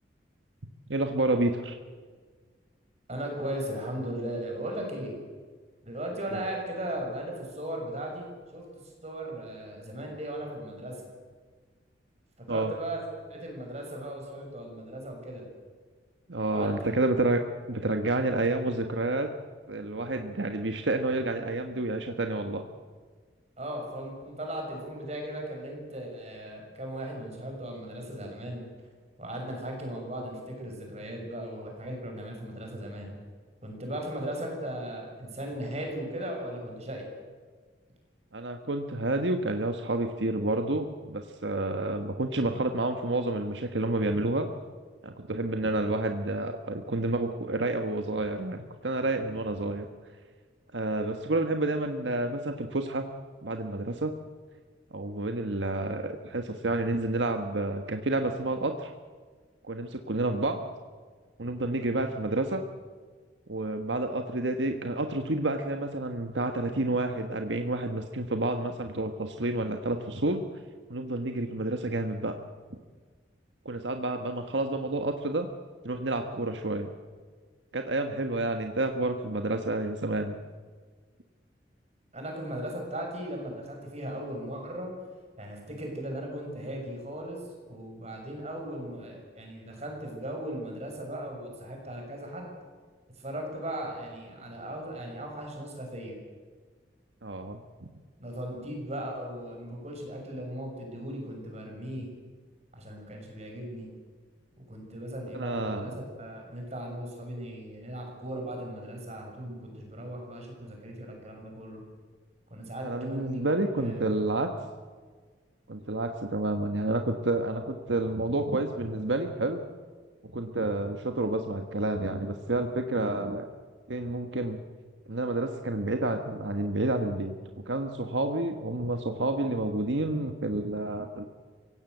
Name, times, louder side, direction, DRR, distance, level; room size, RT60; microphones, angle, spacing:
voice 1, 0.9-1.8 6.3-6.4 12.5-12.7 16.3-17.4 17.7-19.3 19.7-22.6 38.3-44.5 45.0-49.9 50.7-53.1 53.4-54.1 54.9-58.9 59.6-60.6 61.4-62.6 63.5-70.4 70.9-72.3 73.6-75.5 75.8-76.9 77.7-80.4 97.2-97.9 105.3-106.0 112.8-114.5 115.7-119.6 120.3-123.5 123.9-124.6 125.1-131.3, right 2 dB, 85° right, 5 dB, 1.5 m, -29 dB
voice 2, 3.1-5.1 5.8-8.6 9.0-11.1 12.4-13.0 13.3-15.4 16.4-16.9 23.6-28.6 29.2-33.1 33.6-37.0 82.1-84.9 85.4-87.4 87.7-92.5 93.2-96.2 98.2-102.1 102.7-103.9 104.7-111.8 112.5-113.4 113.7-114.1, right 1 dB, 35° right, 1 dB, 6.6 m, -37 dB
24.5 x 17.0 x 8.0 m, 1.5 s
head